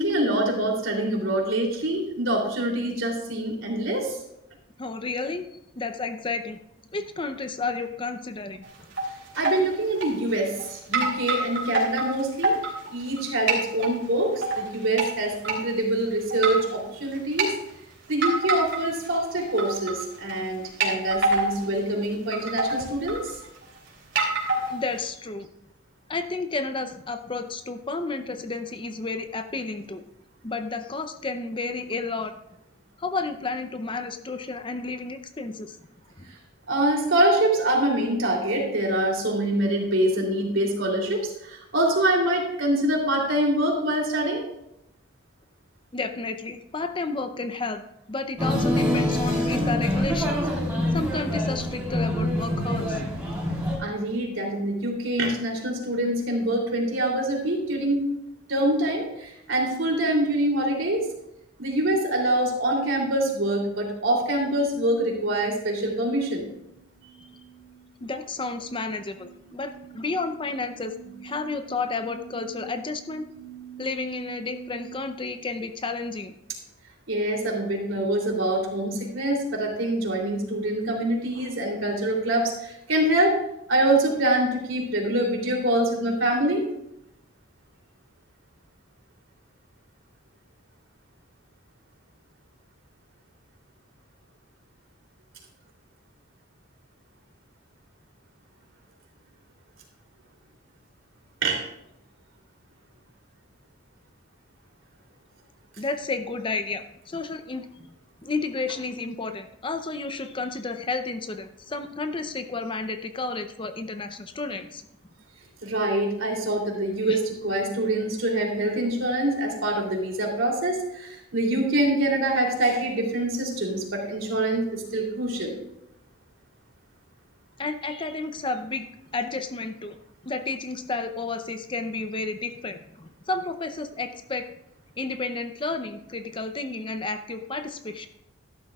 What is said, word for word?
Thinking a lot about studying abroad lately. The opportunities just seem endless. Oh, really? That's exciting. Which countries are you considering? I've been looking at the U S, U K, and Canada mostly. Each has its own perks. The U S has incredible research opportunities. The U K offers faster courses, and Canada seems welcoming for international students. That's true. I think Canada's approach to permanent residency is very appealing too, but the cost can vary a lot. How are you planning to manage tuition and living expenses? Uh, scholarships are my main target. There are so many merit based and need based scholarships. Also, I might consider part time work while studying. Definitely, part-time work can help, but it also depends on visa regulations. Some countries are stricter about work hours. I read that in the U K, international students can work twenty hours a week during term time and full time during holidays. The U S allows on campus work, but off campus work requires special permission. That sounds manageable. But beyond finances, have you thought about cultural adjustment? Living in a different country can be challenging. Yes, I'm a bit nervous about homesickness, but I think joining student communities and cultural clubs can help. I also plan to keep regular video calls with my family. That's a good idea. Social in- integration is important. Also, you should consider health insurance. Some countries require mandatory coverage for international students. Right, I saw that the U S requires students to have health insurance as part of the visa process. The U K and Canada have slightly different systems, but insurance is still crucial. And academics are big adjustment too. The teaching style overseas can be very different. Some professors expect independent learning, critical thinking, and active participation.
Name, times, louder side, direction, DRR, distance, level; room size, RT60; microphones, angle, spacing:
voice 1, 0.0-4.2 9.4-17.5 18.1-23.4 36.7-44.4 53.8-58.0 58.5-61.1 61.6-66.5 77.1-83.4 83.7-86.6 101.4-101.6 115.6-125.6, right 1 dB, 80° right, -1 dB, 3.1 m, -25 dB
voice 2, 4.8-5.5 5.8-6.6 6.9-8.7 24.7-25.5 26.1-30.0 30.4-32.3 33.0-35.8 36.2-36.3 45.9-47.8 48.1-50.4 50.9-53.0 68.0-70.9 71.2-73.3 73.8-76.3 105.8-107.7 108.2-114.8 117.0-117.2 127.6-130.0 130.2-134.5 135.0-138.1, left 3 dB, 25° left, 9 dB, 0.6 m, -31 dB
sound 1, 8.6-9.1 9.3-9.6 10.0-10.6 10.9-13.2 13.5-13.9 14.4-15.1 15.4-15.6 16.3-16.7 17.1-17.5 18.2-19.1 19.4-20.0 20.3-20.4 20.8-21.6 22.0-22.1 22.3-23.6 24.1-25.0, right 3 dB, 65° right, 3.3 m, -25 dB
sound 2, 48.4-53.8, left 1 dB, 5° right, 3.7 m, -25 dB
sound 3, 66.6-74.9, right 9 dB, 75° left, 3.8 m, -47 dB
13.5 x 12.0 x 2.4 m, 0.83 s
head